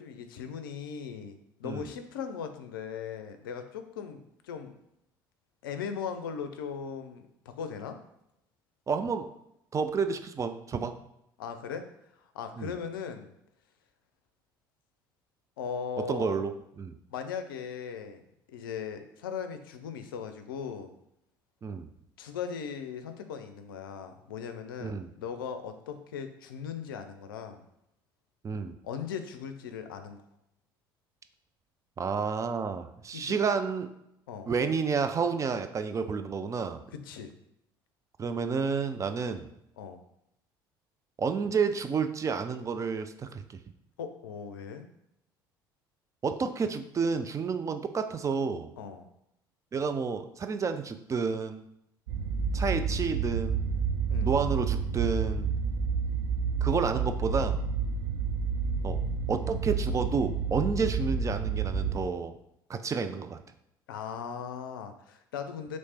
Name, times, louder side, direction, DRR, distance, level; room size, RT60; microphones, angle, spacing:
voice 1, 0.0-4.7 5.6-8.0 11.4-11.9 12.1-13.3 15.6-16.4 17.1-18.2 18.5-20.9 22.2-27.6 28.8-30.2 33.1-33.4 34.3-34.5 36.9-37.3 39.8-40.0 44.0-44.9 48.8-49.1 54.1-54.3 63.9-65.8, left 7 dB, 75° left, 8 dB, 0.4 m, -38 dB
voice 2, 8.9-9.3 9.7-10.9 12.6-12.7 16.1-17.0 21.6-21.9 24.8-25.1 28.4-28.8 32.0-33.9 34.5-36.8 38.2-39.5 41.2-43.4 46.2-48.7 49.7-51.6 52.5-53.7 54.2-55.5 56.6-57.6 58.8-59.0 59.3-62.4 62.7-63.4, right 5 dB, 25° right, 8 dB, 0.4 m, -30 dB
sound 1, 52.1-62.0, right 5 dB, 75° right, 0.6 m, -30 dB
3.2 x 3.1 x 4.2 m, 0.80 s
figure-of-eight pair, 60°, 12 cm